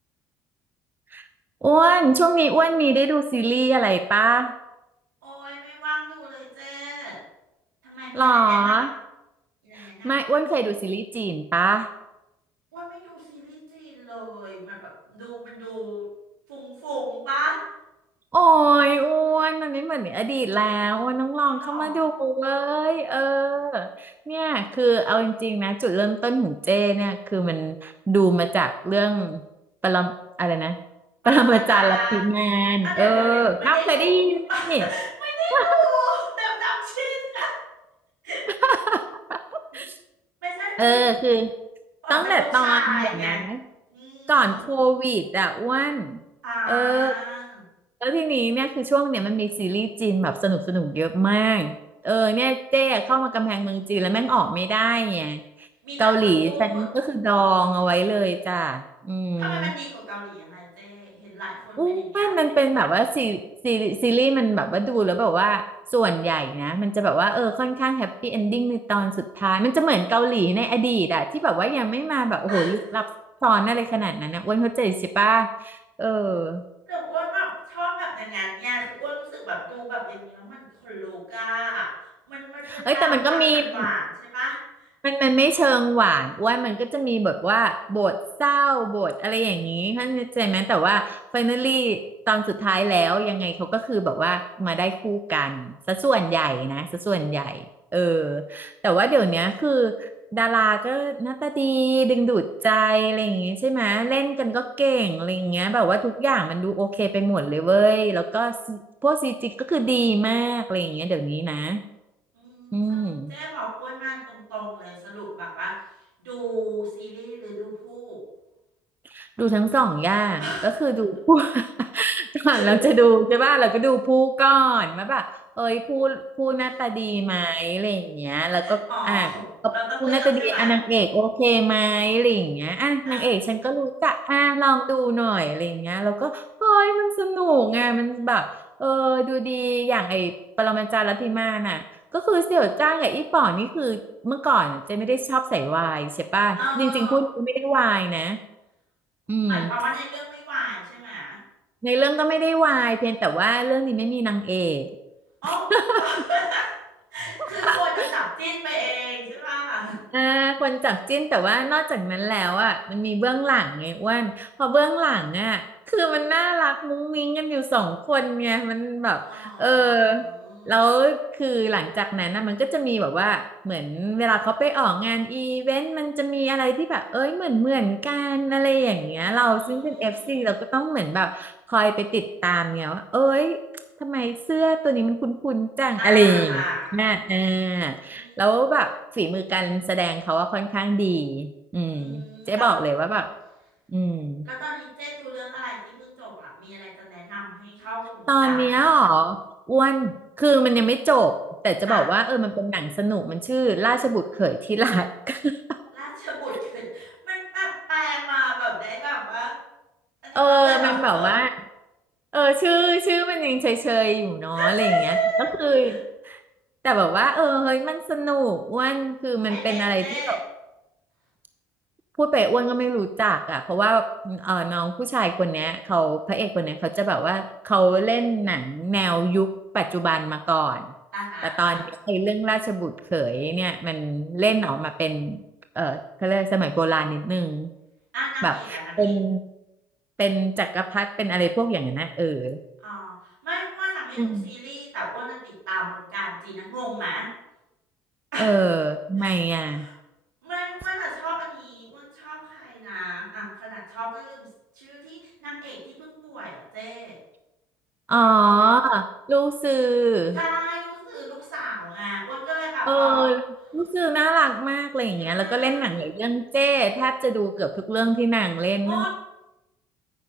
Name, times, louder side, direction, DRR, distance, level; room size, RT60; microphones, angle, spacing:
voice 1, 1.6-4.5 8.1-8.9 9.7-11.9 18.3-29.4 29.8-30.1 30.4-30.8 31.3-34.8 35.5-35.7 38.6-39.9 40.8-41.5 42.1-43.6 44.3-46.2 46.7-47.1 48.0-51.8 52.0-55.7 56.0-59.7 61.8-65.7 65.9-73.0 73.4-76.6 82.7-83.9 85.0-97.6 97.9-111.8 112.7-113.3 119.1-125.3 125.6-128.8 129.1-129.3 129.6-129.7 130.0-138.5 138.8-140.3 140.6-141.8 142.1-148.4 149.3-149.7 151.8-154.9 155.4-156.0 157.6-158.1 160.1-170.3 170.7-183.6 184.0-186.6 186.9-191.5 191.7-193.3 193.9-194.4 198.3-199.4 199.7-201.4 201.6-205.6 210.3-211.5 212.3-216.0 216.2-216.4 216.8-220.4 222.2-230.9 231.4-235.4 235.8-237.7 238.4-239.4 240.2-242.6 244.2-244.5 248.4-249.9 258.1-260.4 262.9-263.4 263.7-269.1, right 4 dB, 20° right, 9 dB, 0.8 m, -22 dB
voice 2, 5.2-7.2 7.8-8.9 9.6-10.3 12.7-14.7 15.1-16.0 16.5-17.6 21.4-22.0 31.2-32.2 32.8-34.1 34.5-37.5 38.2-38.4 40.4-41.0 42.0-43.4 43.9-44.6 46.4-47.6 55.8-56.8 59.4-62.3 72.5-72.7 76.9-81.9 82.3-84.6 112.4-115.7 116.2-118.2 120.4-120.7 122.5-122.7 126.6-126.7 128.6-129.4 129.7-130.7 133.1-133.3 146.5-147.2 149.5-151.4 155.4-155.7 156.0-156.7 157.1-160.0 169.2-169.9 170.6-170.7 179.1-180.4 186.0-187.1 188.1-188.4 191.9-192.7 194.4-198.9 201.9-202.0 205.9-209.5 210.2-211.3 214.5-215.5 215.8-216.0 219.5-220.4 231.1-231.8 238.1-239.1 242.8-243.1 243.4-247.3 248.3-248.5 249.2-249.4 249.7-249.9 250.4-254.5 254.8-257.1 258.1-258.5 260.3-263.3 265.2-266.0 268.8-269.1, right 1 dB, 80° right, -4 dB, 4.0 m, -30 dB
9.4 x 8.4 x 5.1 m, 0.93 s
figure-of-eight pair, 55°, 10 cm